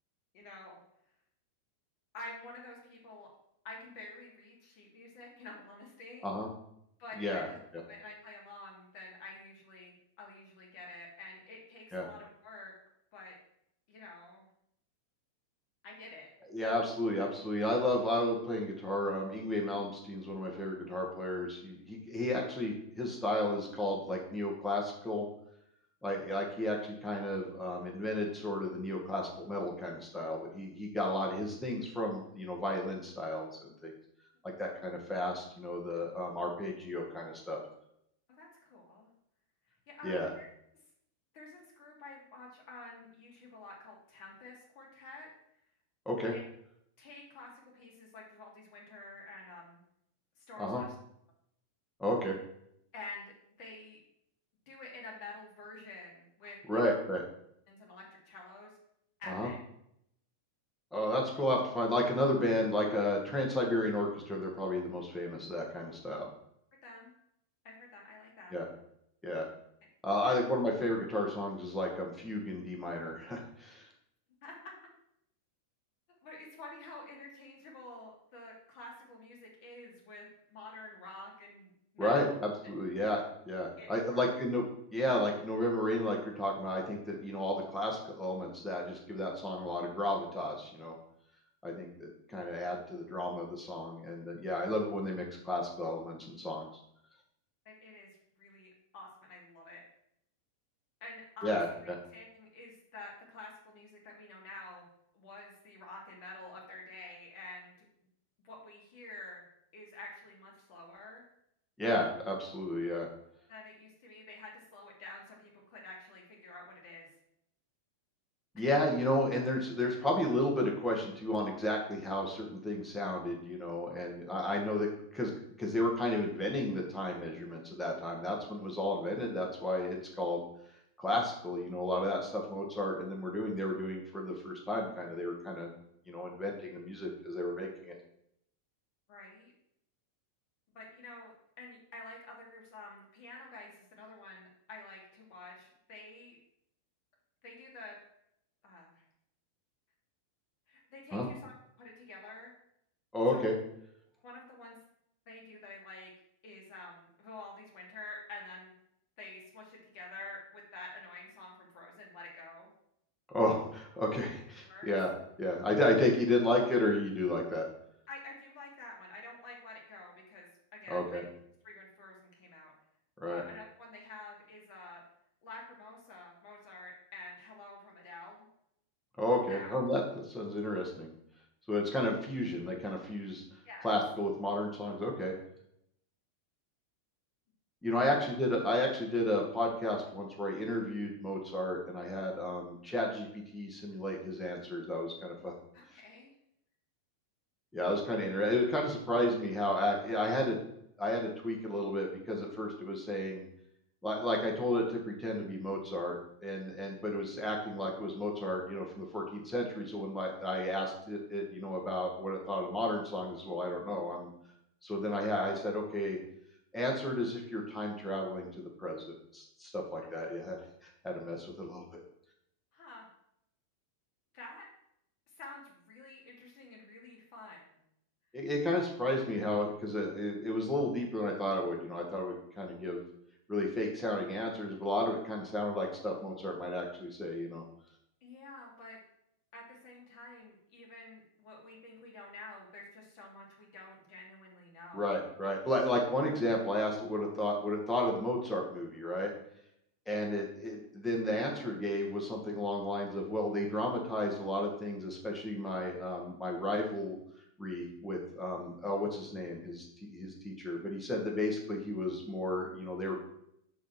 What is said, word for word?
You know, I'm one of those people, I can barely read sheet music, in all honesty, Uh-huh. but if I Yeah, listen yeah, to it and I play along, then I usually I'll usually get it, and it takes a yeah. lot of work, but, you know, I did it. Yeah, absolutely, absolutely. I love I love playing guitar. Um, Yngwie Malmsteen is one of my favorite guitar players. He he he actually his style is called like neoclassical. Like like he actually kind of um, invented sort of the neoclassical metal kind of style, but he he got a lot of his things from you know violin styles and things like that kind of fast, you know, the um, arpeggio kind of stuff. Oh, that's cool. Yeah, um, Yeah. there's there's this group I watch on YouTube a lot called Tempest Quartet. Okay. They take classical pieces like Vivaldi's Winter and, um, Storms Uh-huh. on Okay. and they do it in a metal version with, you Right, know, right. and some electric cellos. Uh-huh. Epic. Oh, that's cool. I have to find like another band, like uh Trans-Siberian Orchestra. They're probably the most famous of that kind of style. Heard them. I've heard them. I like Yeah, them. yeah. Eh, Uh, I yeah. think one of my favorite guitar songs is like um Fugue in D minor. But it's funny how interchangeable the classical music is with modern rock and Right, metal. It absolutely, yeah, yeah. it I works. like, in the yeah, like November Rain, like you're talking about, I think that, you know, all the classical elements that just give that song a lot of gravitas, you know? I think that kinda add to the drama of the song, and, uh, yeah, I love it when they mix classical elements in songs. It it is really awesome, and I love it. And Yeah, honestly, my yeah. understanding is that the classical music that we know now was the rock and metal of their day, and what we hear is actually much slower Yeah, absolutely, yeah. than it used to be. They had to slow it down so people could actually figure out what it is. Yeah, you know, and there's there's probably a little bit of question too on exactly how certain things sounded, you know, and I, I know that because because they were kind of inventing the time measurements at that time. That's when it was all invented. That's why it's called classical. You know, a lot of that stuff Mozart and then we're doing they were doing for the first time. Kind of they were kind of you know inventing the music as they were making it. Right? But, you know, and y I like other groups, um, Piano Guys is another one I like to watch. They they do the, uh they take Huh? two songs and put it together. Oh, So, okay. one of the ones they do that I like is, um, Vivaldi's Winter, and then they smush it together with that annoying song from Frozen, Let It Go. Oh, okay. Yeah, Works. yeah. I, I take you didn't like it, or you do like that. I I do like that one. I don't like Let It Go because, again, Okay, maybe it's three when Frozen came out. right. But another one they have is, uh, Lacrimosa, Mozart, and Hello from Adele. Oh, okay. Oh, that that sounds interesting. So it's kind of fusion. They kind of fuse Yes. classical with modern songs. Okay. You know, I But actually did a I actually did a podcast once where I interviewed Mozart and I had um ChatGPT simulate his answers. That was kind of fun. okay. Yeah, it was kind of interesting. It kind of surprised me how ac- yeah, I had to I had to tweak it a little bit because at first it was saying like like I told it to pretend to be Mozart and and but it was acting like it was Mozart, you know, from the fourteenth century. So when my I asked it, it you know, about what it thought of modern songs as well, I don't know. I'm so then I ha- I said, okay, answer it as if you're time traveling to the present, s- stuff like that. Yeah, had had to mess with it a little bit. Huh. That sounds really interesting and really fun. It, it kind of surprised me how because it, it it was a little deeper than I thought it would. You know, I thought it would kind of give really fake sounding answers, but a lot of it kind of sounded like stuff Mozart might actually say. You know. Yeah, but at the same time, even what we think we know now, there's just so much we don't genuinely Right, know. right. Like like one example, I asked it what it thought what it thought of the Mozart movie, right? And it it then the answer it gave was something along the lines of, "Well, they dramatized a lot of things, especially my um my rivalry with um oh, what's his name? His t- his teacher." But he said that basically he was more, you know, they were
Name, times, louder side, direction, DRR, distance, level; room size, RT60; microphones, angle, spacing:
voice 1, 0.3-0.8 2.1-3.3 3.6-6.3 7.0-7.6 7.9-12.7 13.1-13.4 13.9-14.5 15.8-16.3 38.3-39.1 39.9-40.5 41.3-45.3 46.3-46.4 47.0-49.8 50.4-50.9 52.9-53.3 53.6-54.0 54.7-57.0 57.7-58.7 59.2-59.6 66.8-67.1 67.6-68.6 70.2-70.4 74.4-74.5 76.2-82.3 83.8-84.2 97.6-98.1 98.4-99.8 101.0-104.9 105.1-107.8 108.4-109.4 109.7-111.2 113.5-117.1 139.1-139.5 140.7-146.4 147.4-148.0 148.6-149.0 150.7-152.5 153.3-153.5 154.2-154.8 155.3-156.1 156.4-158.7 159.2-162.7 164.7-164.9 168.1-171.3 171.6-172.7 173.3-175.0 175.4-178.4 179.5-179.7 183.6-183.9 188.0-188.2 195.7-196.3 220.0-220.1 222.7-223.1 224.3-224.6 225.3-227.8 238.2-239.0 239.5-245.2, left 3 dB, 45° left, -1 dB, 2.9 m, -49 dB
voice 2, 7.2-7.5 11.9-12.1 16.5-25.2 26.0-33.9 34.6-37.6 40.0-40.3 46.1-46.3 50.6-50.8 52.0-52.3 56.7-57.2 59.3-59.5 60.9-66.3 68.5-68.7 69.2-69.5 70.0-73.9 82.0-84.6 84.9-90.9 91.6-96.7 101.4-102.0 111.8-113.1 118.5-125.3 125.6-130.4 131.0-135.7 136.1-138.0 151.1-151.3 153.1-153.5 163.3-165.1 165.4-167.7 170.9-171.2 173.2-173.4 179.2-181.1 181.7-183.4 183.8-185.3 187.8-195.5 197.7-200.6 201.0-203.5 204.0-214.3 214.8-216.2 216.7-220.6 220.8-222.0 228.3-233.0 233.5-237.6 244.9-249.3 250.1-257.2 257.6-263.2, left 1 dB, 10° left, -1 dB, 2.2 m, -33 dB
7.0 x 5.0 x 6.1 m, 0.72 s
figure-of-eight pair, 90°, 0 cm